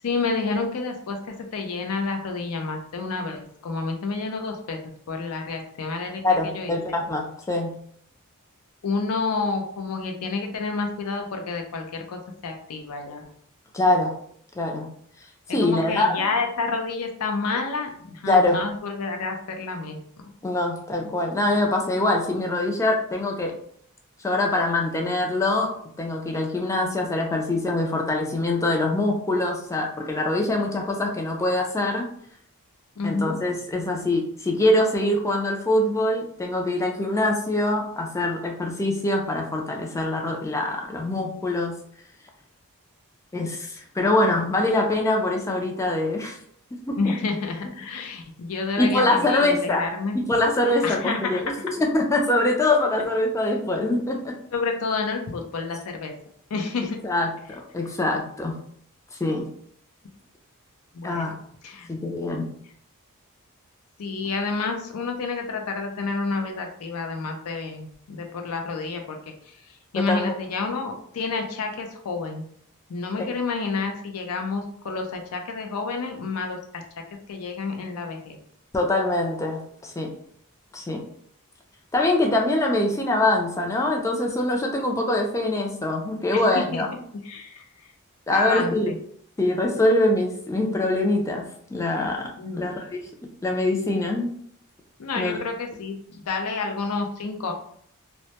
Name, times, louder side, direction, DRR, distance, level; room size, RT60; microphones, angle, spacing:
voice 1, 0.0-4.8 5.1-6.8 8.8-13.3 15.5-20.3 33.0-33.4 47.0-50.2 50.8-51.4 54.5-56.1 56.5-57.0 60.9-61.4 61.6-61.9 64.0-69.6 69.9-72.4 72.9-76.8 77.3-78.4 86.3-86.8 87.1-87.9 88.3-89.0 92.4-92.6 95.0-97.5, left 4 dB, 75° left, 4 dB, 0.5 m, -29 dB
voice 2, 6.2-7.7 13.7-14.1 14.6-14.9 15.5-16.2 18.3-18.6 20.4-23.5 24.2-25.7 26.0-32.1 33.0-41.7 43.3-46.4 46.9-47.1 48.8-49.9 50.1-54.3 57.0-58.6 59.2-59.5 61.0-61.3 61.9-62.5 70.1-70.3 73.2-73.3 78.7-80.1 80.7-81.0 81.9-86.9 88.3-88.9 89.4-92.3 92.6-93.0 93.4-94.3 95.1-95.4, left 2 dB, 15° left, 1 dB, 0.3 m, -24 dB
2.1 x 2.1 x 2.8 m, 0.63 s
head